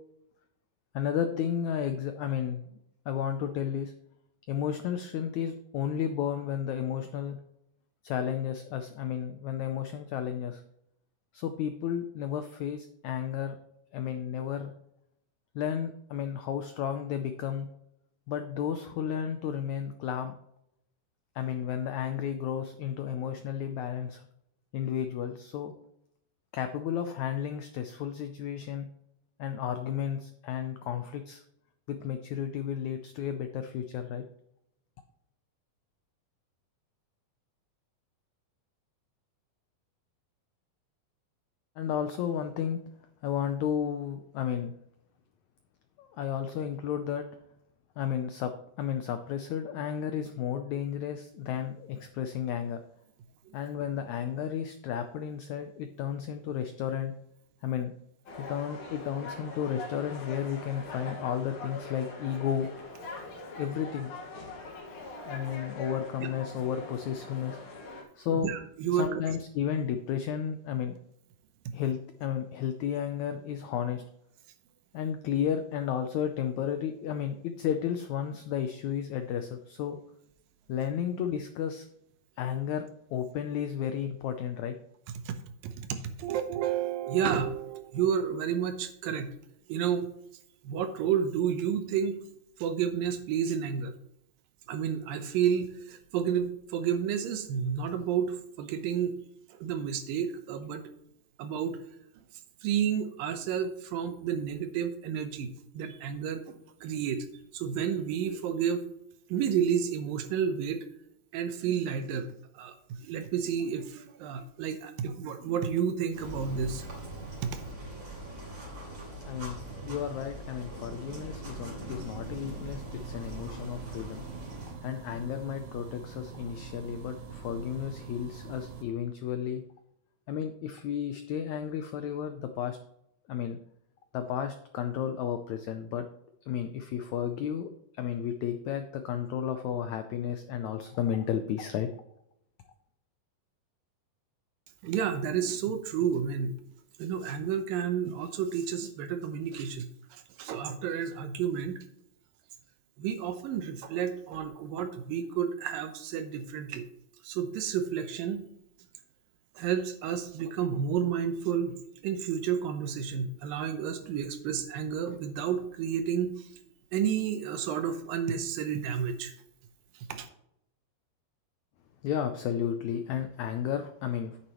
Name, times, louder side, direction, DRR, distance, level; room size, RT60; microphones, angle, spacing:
voice 1, 0.9-2.8 3.1-3.9 4.5-7.4 8.0-10.6 11.3-13.6 13.9-14.7 15.5-17.7 18.3-20.3 21.3-24.2 24.7-25.7 26.5-28.9 29.4-31.4 31.9-34.2 41.8-42.8 43.2-44.7 46.0-47.3 48.0-48.5 48.8-52.8 53.5-57.2 57.6-57.9 58.4-62.7 63.5-64.1 65.2-67.6 68.2-68.5 68.9-70.9 71.7-74.1 74.9-80.0 80.7-81.9 82.4-82.8 83.1-84.7 119.2-119.6 119.8-124.2 124.8-129.6 130.3-132.8 133.3-133.6 134.1-136.1 136.5-137.7 138.0-141.9 172.0-174.4, left 9 dB, 85° left, 8 dB, 1.6 m, -33 dB
sound 1, 58.3-68.0, left 2 dB, 60° left, 2.9 m, -43 dB
voice 2, 68.3-69.2 85.3-85.4 85.6-89.3 89.7-90.1 90.6-92.3 92.6-93.9 94.7-99.2 99.5-100.8 101.4-101.8 102.6-106.6 106.8-107.3 107.5-108.8 109.3-110.9 111.3-112.3 112.6-116.9 117.4-117.6 144.8-146.6 147.0-151.8 153.0-156.9 157.2-158.5 159.6-166.5 166.9-169.3 170.1-170.3, right 8 dB, 80° right, 8 dB, 2.5 m, -31 dB
sound 2, 116.1-124.7, right 1 dB, 35° right, 3.9 m, -41 dB
sound 3, 122.0-128.8, right 5 dB, 60° right, 2.6 m, -44 dB
9.7 x 8.6 x 3.1 m, 0.77 s
omnidirectional pair, 4.2 m